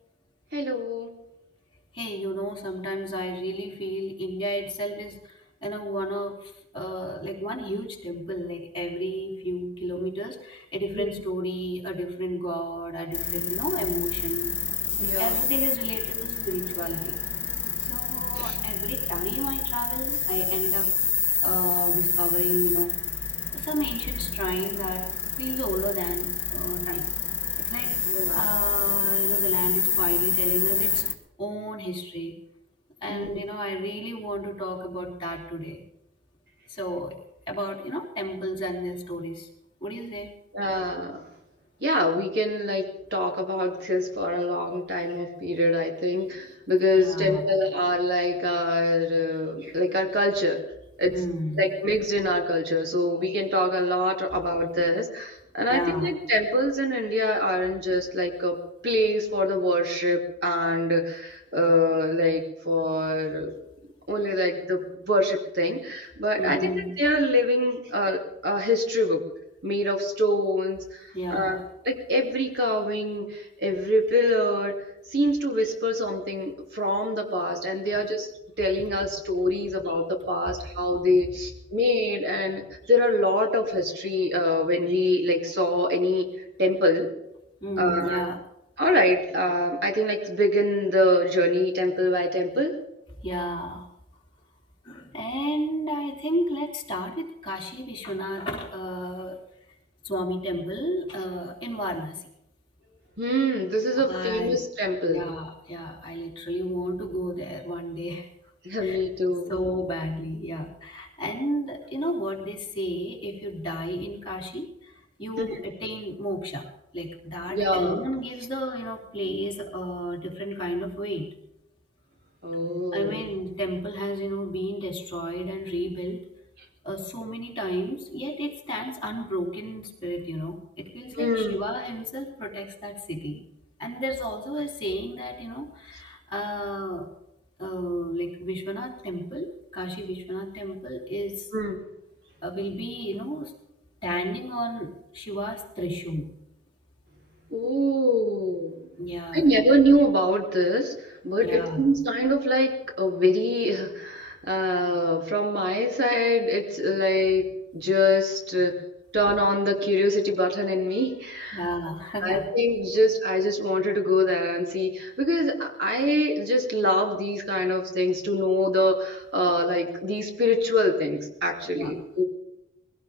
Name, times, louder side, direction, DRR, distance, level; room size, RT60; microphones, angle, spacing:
voice 1, 0.5-1.1 10.9-11.2 15.0-15.4 18.3-18.6 28.1-28.4 33.1-33.4 40.5-41.2 41.8-42.9 43.1-50.6 51.0-51.1 51.6-58.6 58.8-63.5 64.1-69.2 69.6-74.7 75.1-78.3 78.6-86.3 86.6-87.1 87.8-88.3 88.8-92.7 103.2-105.2 108.6-109.5 115.4-115.5 117.5-118.0 122.4-123.3 131.2-131.6 141.5-141.8 147.5-148.7 149.3-150.9 151.2-157.4 157.7-158.8 159.1-161.7 162.2-172.2, left 1 dB, 60° right, 2 dB, 3.1 m, -24 dB
voice 2, 1.9-14.5 15.0-17.2 17.8-20.9 21.4-23.0 23.5-25.0 25.4-27.1 27.6-31.0 31.4-32.3 33.0-35.8 36.7-37.2 37.5-39.5 39.8-40.3 46.9-47.5 51.1-51.7 55.7-56.1 66.4-66.9 71.1-71.6 87.6-88.4 93.2-93.9 94.8-99.4 100.0-102.2 104.0-104.6 105.1-108.3 108.8-109.0 109.5-116.7 116.9-121.3 122.9-126.2 126.8-133.4 133.8-137.1 137.6-141.5 142.4-143.5 144.0-146.3 149.0-149.5 151.4-151.8 161.5-162.4 171.8-171.9, equal, 25° left, -2 dB, 3.5 m, -32 dB
sound 1, 13.1-31.1, left 6 dB, 10° left, 1.8 m, -26 dB
22.5 x 17.5 x 3.7 m, 0.87 s
head